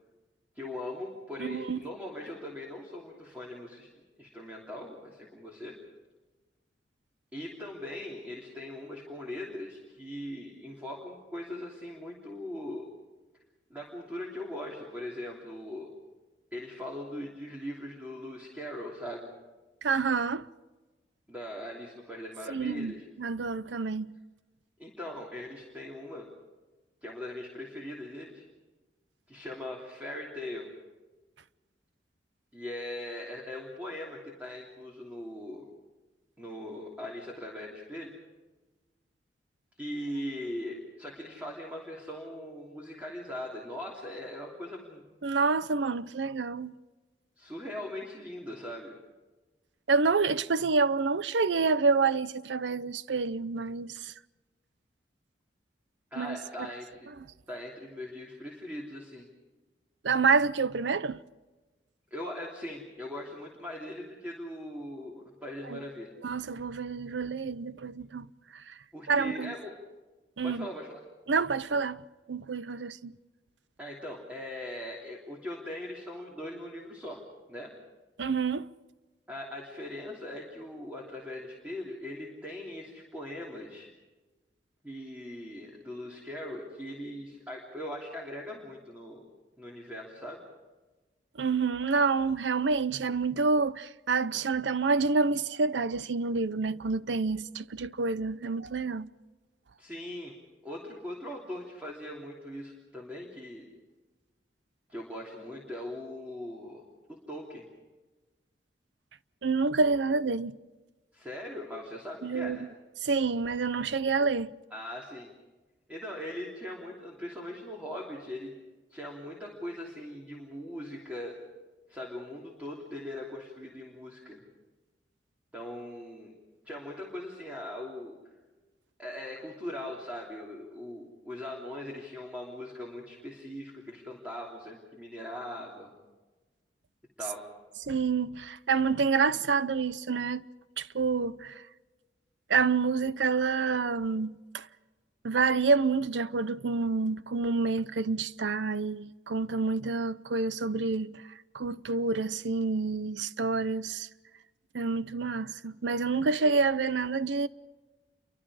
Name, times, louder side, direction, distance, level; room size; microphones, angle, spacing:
voice 1, 0.5-3.9 4.2-5.8 7.3-12.9 13.7-15.9 16.5-19.3 21.3-23.0 24.8-26.3 27.0-28.4 29.3-30.7 32.5-35.6 36.4-38.1 39.8-45.0 47.4-49.0 56.1-57.1 57.5-59.3 62.1-66.1 68.9-69.8 70.4-71.0 73.8-77.2 77.5-77.7 79.3-83.9 84.8-89.2 89.6-90.4 99.8-100.3 100.6-103.7 104.9-106.8 107.1-107.6 111.1-112.6 114.7-115.3 115.9-118.5 118.9-121.4 121.9-124.4 125.5-126.3 126.6-128.2 129.0-135.9 137.2-137.4, left 1 dB, 10° right, 3.1 m, -40 dB
voice 2, 1.4-1.8 19.8-20.5 22.5-24.1 45.2-46.7 49.9-54.1 56.2-56.7 57.2-57.3 60.0-61.2 65.7-65.8 66.2-68.3 68.7-68.8 69.1-69.5 70.4-70.7 71.3-72.0 72.3-73.1 78.2-78.7 91.4-99.1 109.4-110.5 112.2-112.6 113.0-114.5 137.9-140.4 140.8-141.5 142.5-144.7 145.2-151.2 151.5-154.1 154.7-157.5, right 4 dB, 90° right, 0.7 m, -28 dB
28.5 x 24.0 x 5.0 m
head